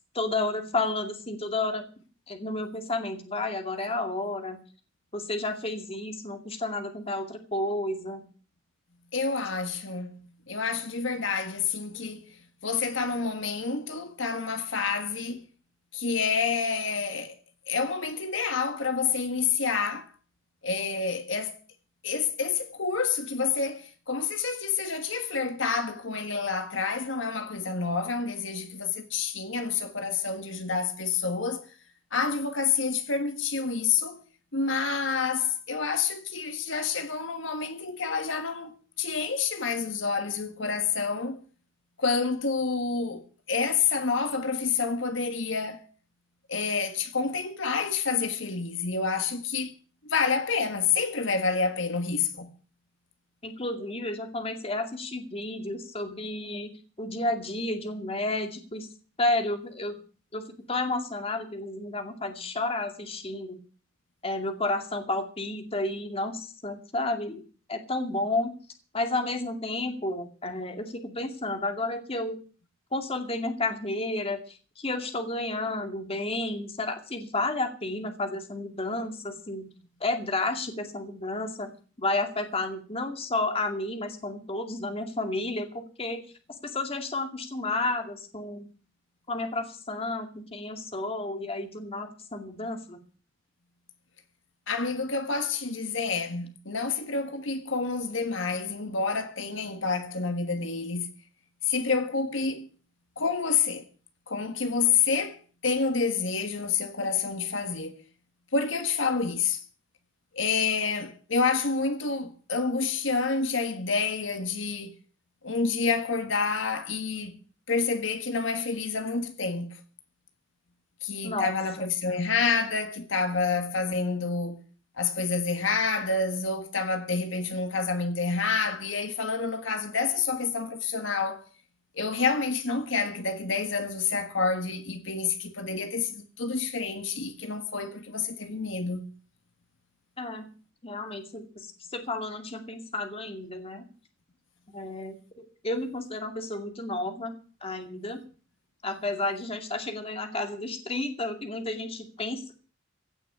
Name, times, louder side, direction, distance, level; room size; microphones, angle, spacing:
voice 1, 0.1-1.8 2.3-4.6 5.1-8.3 53.4-56.7 57.0-58.9 59.2-60.0 60.3-63.6 64.2-67.4 67.7-68.6 68.9-72.4 72.9-79.7 80.0-81.7 82.0-86.2 86.6-88.7 89.3-93.0 121.2-121.9 140.2-140.5 140.8-143.9 144.7-147.4 147.6-148.2 148.8-152.5, left 2 dB, 30° left, 2.3 m, -31 dB
voice 2, 9.1-10.2 10.5-12.4 12.6-15.5 15.9-17.3 17.7-20.1 20.6-21.5 22.0-31.6 32.1-34.2 34.5-41.4 42.0-45.8 46.5-49.7 50.0-52.5 94.7-101.1 101.6-102.7 103.2-103.8 104.3-108.0 108.5-109.6 110.3-115.0 115.4-117.4 117.7-119.8 121.0-124.6 125.0-131.4 131.9-139.0, left 5 dB, 75° left, 1.7 m, -28 dB
16.5 x 6.3 x 9.6 m
head